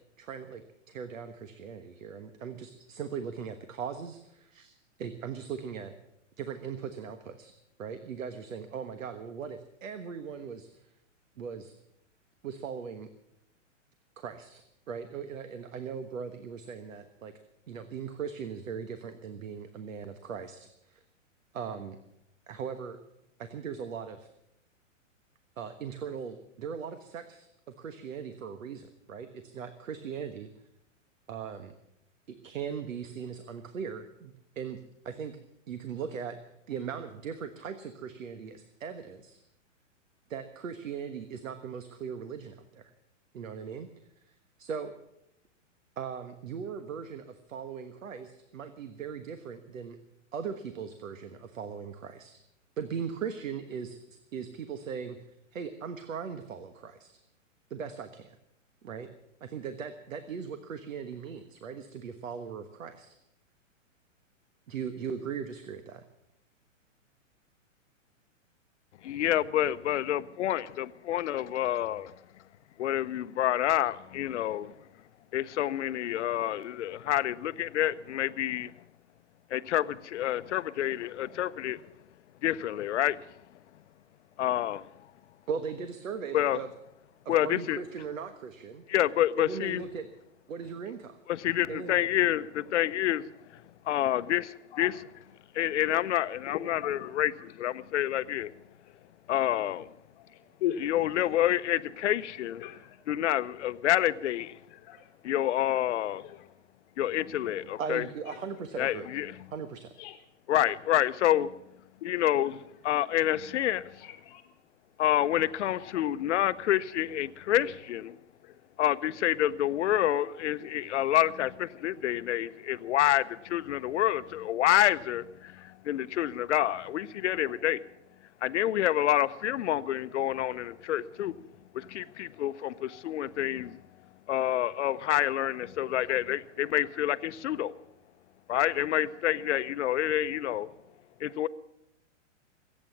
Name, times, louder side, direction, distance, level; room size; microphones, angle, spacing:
voice 1, 0.2-5.9 6.4-10.8 11.4-11.8 12.4-13.1 14.2-17.3 17.7-21.0 21.5-22.0 22.5-23.0 23.4-24.3 25.6-30.5 31.3-31.7 32.3-35.4 35.7-39.4 40.3-42.9 43.3-43.9 44.2-44.9 46.0-50.0 50.3-52.4 52.8-57.2 57.7-58.4 58.8-59.1 59.4-63.2 64.7-66.0 85.5-86.7 87.2-88.8 89.4-90.1 90.5-91.2 91.7-92.0 107.8-109.1 109.5-109.9, right 6 dB, 80° right, 1.4 m, -39 dB
voice 2, 69.0-72.1 72.8-74.7 75.3-78.7 79.5-81.8 82.4-83.2 84.4-84.8 86.3-86.6 87.3-87.8 88.9-89.8 91.3-93.3 93.9-95.0 95.5-97.3 97.6-98.5 99.3-99.9 100.8-102.6 103.1-104.6 105.2-106.3 107.0-108.0 108.8-109.3 110.5-111.5 112.0-114.0 115.0-118.1 118.8-127.8 128.4-131.4 131.7-133.8 134.3-137.7 138.5-140.7 141.2-141.5, left 12 dB, 65° left, 0.7 m, -28 dB
voice 3, 96.5-97.2 100.2-100.3 100.6-100.9 102.6-103.0 104.7-105.1 106.2-106.5 110.0-110.2 112.0-112.3 114.0-114.4 118.4-118.5 120.6-120.9 121.7-121.9 127.4-127.5 136.1-136.2, left 11 dB, 40° left, 1.1 m, -38 dB
22.5 x 9.0 x 7.1 m
hypercardioid pair, 145°, 39 cm